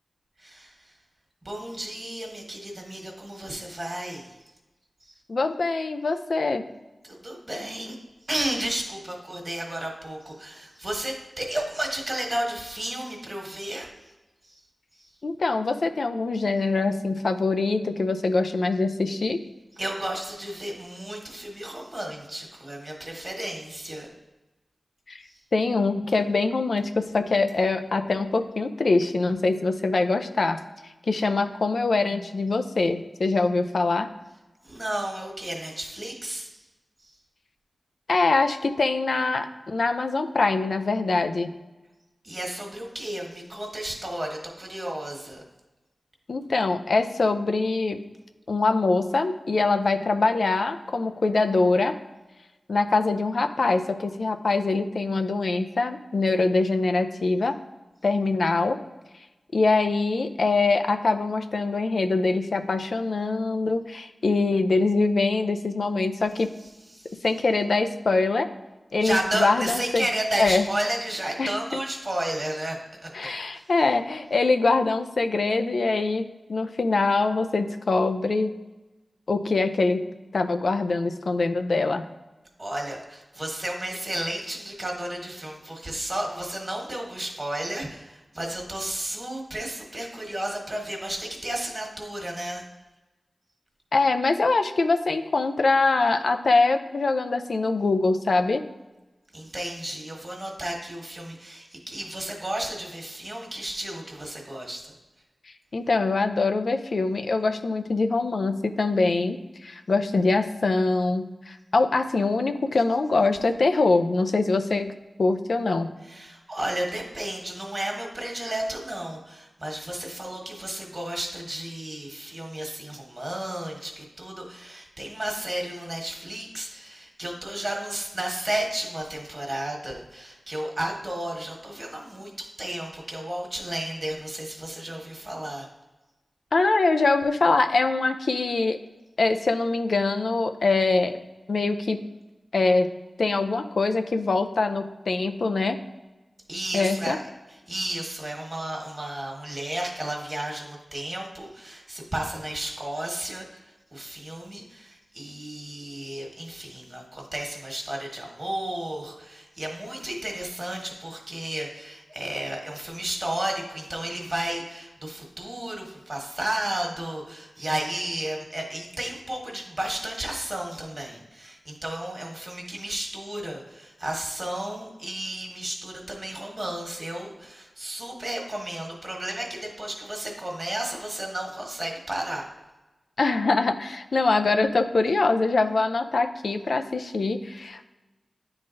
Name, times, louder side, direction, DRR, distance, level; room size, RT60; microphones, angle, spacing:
voice 1, 0.4-0.9 1.4-4.3 5.0-5.1 7.0-8.0 8.2-13.9 14.4-14.6 14.9-15.1 19.8-24.1 25.3-25.4 34.6-36.6 42.2-45.4 66.9-67.2 69.0-73.3 82.6-92.6 99.3-104.8 116.0-135.7 146.5-147.2 147.7-182.5, right 1 dB, 40° right, 0 dB, 1.4 m, -33 dB
voice 2, 5.3-6.7 15.2-19.4 25.1-25.2 25.5-30.6 31.1-34.1 38.1-41.5 46.3-48.0 48.5-51.9 52.7-57.5 58.0-58.8 59.5-66.5 67.2-68.5 68.9-70.1 70.4-70.7 71.4-71.8 73.1-78.5 79.3-80.0 80.3-82.0 93.9-98.6 105.7-115.9 136.5-138.8 139.2-141.2 141.5-142.0 142.5-142.9 143.2-145.8 146.7-147.2 183.2-187.8, left 3 dB, 75° left, 7 dB, 0.4 m, -23 dB
9.4 x 3.9 x 2.5 m, 1.1 s
cardioid pair, 45°, 0 cm